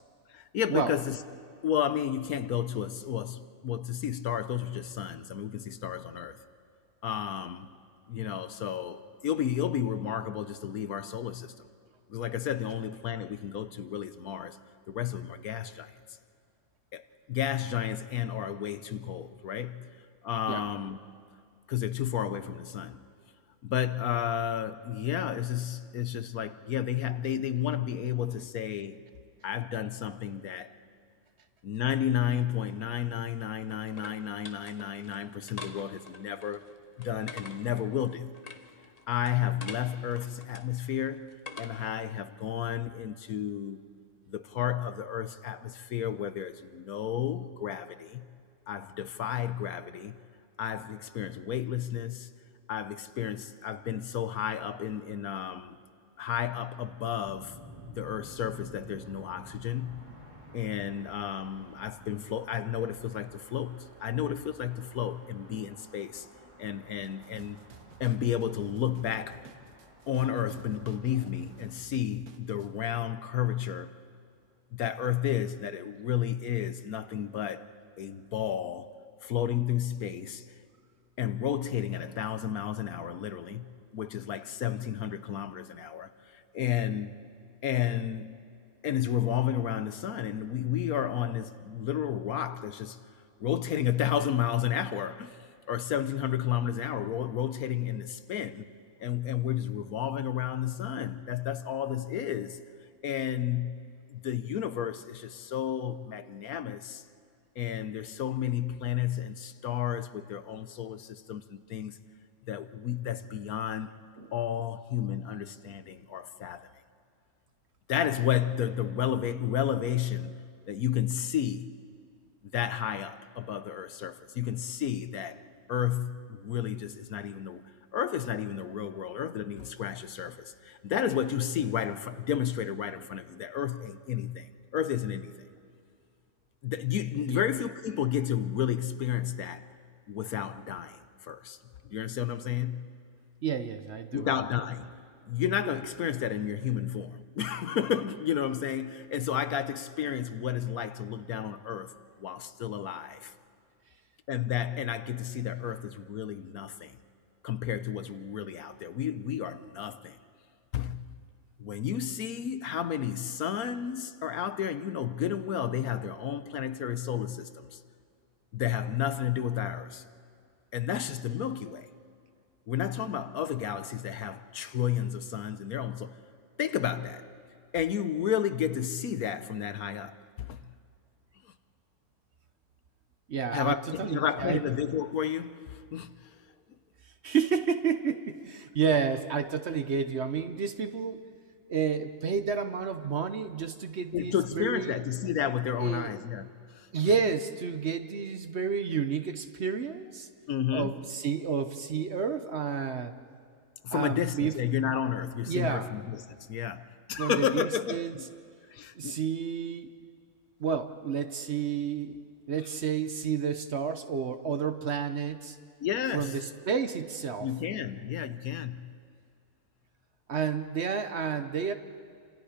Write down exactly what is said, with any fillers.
Yeah, because Well, it's well, I mean, you can't go to a s- well, s- well to see stars. Those are just suns. I mean, we can see stars on Earth. Um, you know, so it'll be it'll be remarkable just to leave our solar system. Because, like I said, the only planet we can go to really is Mars. The rest of them are gas giants, gas giants, and are way too cold, right? yeah. Um, because they're too far away from the sun. But uh, yeah, it's just it's just like yeah, they have they they want to be able to say I've done something that ninety-nine point nine nine nine nine nine nine nine nine nine percent of the world has never done and never will do. I have left Earth's atmosphere and I have gone into the part of the Earth's atmosphere where there's no gravity. I've defied gravity. I've experienced weightlessness. I've experienced, I've been so high up in, in um, high up above the Earth's surface that there's no oxygen, and um, I've been float. I know what it feels like to float. I know what it feels like to float and be in space and and and and be able to look back on Earth, but believe me, and see the round curvature that Earth is. That it really is nothing but a ball floating through space and rotating at a thousand miles an hour, literally, which is like seventeen hundred kilometers an hour, and and and it's revolving around the sun, and we we are on this literal rock that's just rotating a thousand miles an hour, or seventeen hundred kilometers an hour, ro- rotating in the spin, and and we're just revolving around the sun. That's that's all this is, and the universe is just so magnanimous, and there's so many planets and stars with their own solar systems and things that we that's beyond all human understanding or fathoming. That is what the the releva- relevation that you can see that high up above the earth's surface. You can see that earth really just is not even the earth is not even the real world. Earth doesn't even scratch the surface. That is what you see right in front, demonstrated right in front of you, that earth ain't anything. Earth isn't anything. That you very few people get to really experience that without dying first. You understand what I'm saying? Yeah, yes, I do. Without dying. You're not going to experience that in your human form. You know what I'm saying? And so I got to experience what it's like to look down on Earth while still alive. And that and I get to see that Earth is really nothing compared to what's really out there. We we are nothing. When you see how many suns are out there, and you know good and well they have their own planetary solar systems that have nothing to do with ours. And that's just the Milky Way. We're not talking about other galaxies that have trillions of suns in their own solar. Think about that. And you really get to see that from that high up. Yeah, Have I I have totally. I painted the I visual for you? Yes, I totally get you. I mean, these people uh, pay that amount of money just to get To this experience that, to very see that with their own eyes. uh, Yeah. yes, to get this very unique experience of hmm sea of sea Earth. Uh, From a uh, distance, yeah, you're not on Earth. You're seeing Earth from a yeah, distance. Yeah. from the distance, see, well, let's see, let's say, see the stars or other planets from the Yes, space you itself. can. Yeah, you can. And they are, and they are,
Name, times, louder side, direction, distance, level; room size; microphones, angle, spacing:
voice 1, 0.3-1.2 1.6-6.4 7.0-7.7 8.1-11.5 12.1-14.6 14.9-15.9 16.9-19.9 20.2-21.0 21.7-23.0 23.6-29.0 29.4-30.7 31.6-36.6 37.0-38.3 39.1-43.8 44.3-48.3 48.7-50.2 50.6-52.3 52.7-55.8 56.2-57.6 57.9-60.1 60.5-66.3 66.6-67.6 68.0-69.4 70.1-73.9 74.7-77.7 78.0-78.9 79.2-80.5 81.2-87.2 87.6-88.4 88.8-93.0 93.4-95.4 95.7-98.7 99.0-102.6 103.0-103.8 104.1-107.0 107.6-112.0 112.4-113.9 114.3-116.8 117.9-121.8 122.5-125.4 125.7-127.6 127.9-135.3 136.6-139.7 140.1-141.6 141.8-142.9 144.1-145.0 145.3-151.9 152.2-153.3 154.3-157.0 157.4-160.2 160.7-161.2 161.6-167.8 168.5-170.0 170.7-171.9 172.7-176.2 176.6-177.2 177.7-180.7 183.5-186.4 194.1-196.9 200.5-201.0 203.8-208.3 208.7-209.2 215.8-216.5 217.4-219.0, left 10 dB, 75° left, 1.3 m, -32 dB
sound 1, 33.2-42.0, left 4 dB, 30° left, 1.1 m, -47 dB
sound 2, 57.2-71.8, equal, 20° right, 3.6 m, -53 dB
sound 3, 67.0-72.7, right 5 dB, 80° right, 1.8 m, -53 dB
voice 2, 143.4-144.3 183.3-184.6 187.2-191.3 191.7-195.0 195.8-196.1 196.9-200.3 200.7-203.1 203.9-204.5 205.5-205.9 207.2-208.2 209.0-209.9 210.6-212.2 212.5-215.6 216.1-217.5 220.3-221.7, right 6 dB, 50° right, 1.0 m, -30 dB
29.0 x 26.0 x 5.0 m
omnidirectional pair, 1.6 m